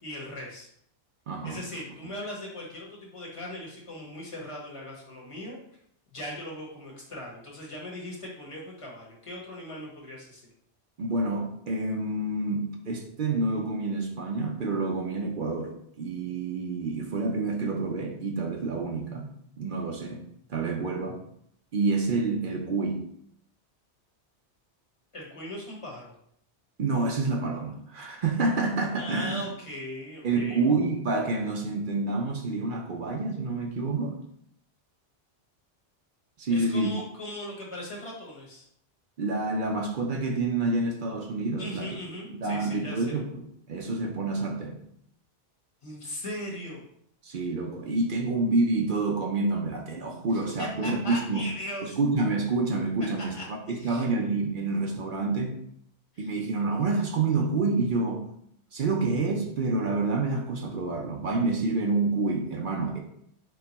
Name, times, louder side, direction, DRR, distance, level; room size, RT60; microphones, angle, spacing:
voice 1, 0.0-0.7 1.4-5.6 6.1-10.4 25.1-26.1 28.9-30.7 36.5-38.6 41.6-43.2 45.8-46.8 50.3-52.0 53.3-54.0 56.1-56.3, left 1 dB, 30° left, -3 dB, 1.1 m, -39 dB
voice 2, 1.3-1.6 11.0-20.2 20.5-21.2 21.7-23.1 26.8-29.5 30.2-34.2 36.4-36.9 39.2-42.0 42.4-44.8 47.2-51.4 51.8-55.6 56.2-58.3 58.7-63.0, right 3 dB, 55° right, 1 dB, 0.6 m, -28 dB
4.3 x 2.2 x 4.0 m, 0.71 s
omnidirectional pair, 1.2 m